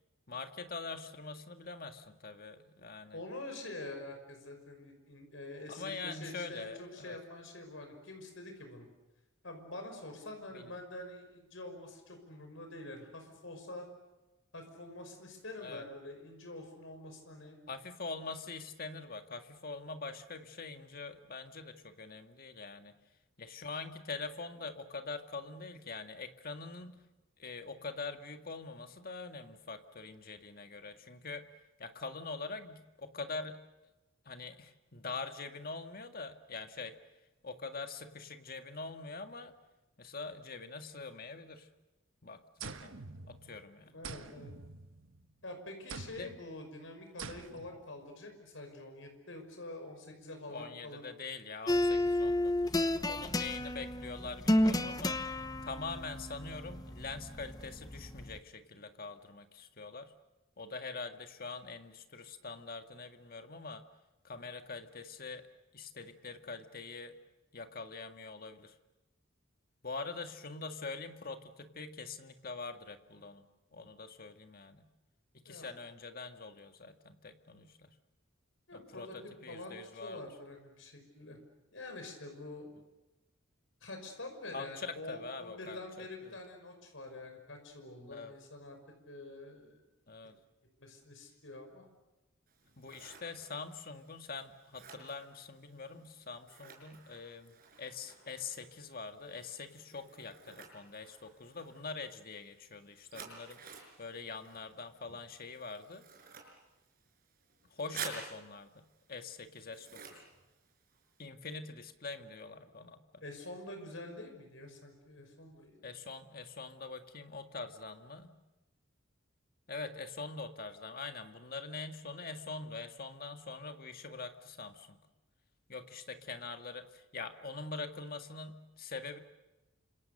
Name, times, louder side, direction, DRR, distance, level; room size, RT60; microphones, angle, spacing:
voice 1, 0.3-3.2 5.7-7.2 10.5-10.7 15.6-15.8 17.7-22.9 23.4-27.0 27.4-31.5 31.8-33.6 34.3-37.0 37.4-39.5 40.0-41.7 42.2-44.0 46.2-46.3 50.5-55.2 55.6-60.1 60.6-63.8 64.2-65.5 65.7-67.2 67.5-68.8 69.8-73.5 73.7-74.9 75.3-77.9 78.7-80.2 84.5-86.4 88.1-88.3 90.1-90.4 92.8-103.6 104.0-106.1 107.7-110.2 111.2-113.2 115.8-118.3 119.7-125.0 125.7-129.2, left 4 dB, 45° left, 7 dB, 1.8 m, -44 dB
voice 2, 3.1-8.9 9.4-13.9 14.5-17.6 43.9-44.5 45.4-51.0 75.4-75.7 78.7-79.2 79.5-81.4 81.7-82.7 83.8-88.8 89.1-89.8 90.8-91.8 113.2-115.8, left 2 dB, 70° left, 5 dB, 5.7 m, -46 dB
Laser Pulse Rifle, 42.6-43.7 44.0-45.3 45.9-46.4 47.2-47.8, right 4 dB, 75° right, 1.5 m, -46 dB
sound 1, 51.7-58.4, left 1 dB, 20° left, 1.0 m, -32 dB
Scissors, 92.5-111.3, right 6 dB, 45° right, 5.6 m, -52 dB
29.5 x 26.5 x 6.7 m, 1.1 s
head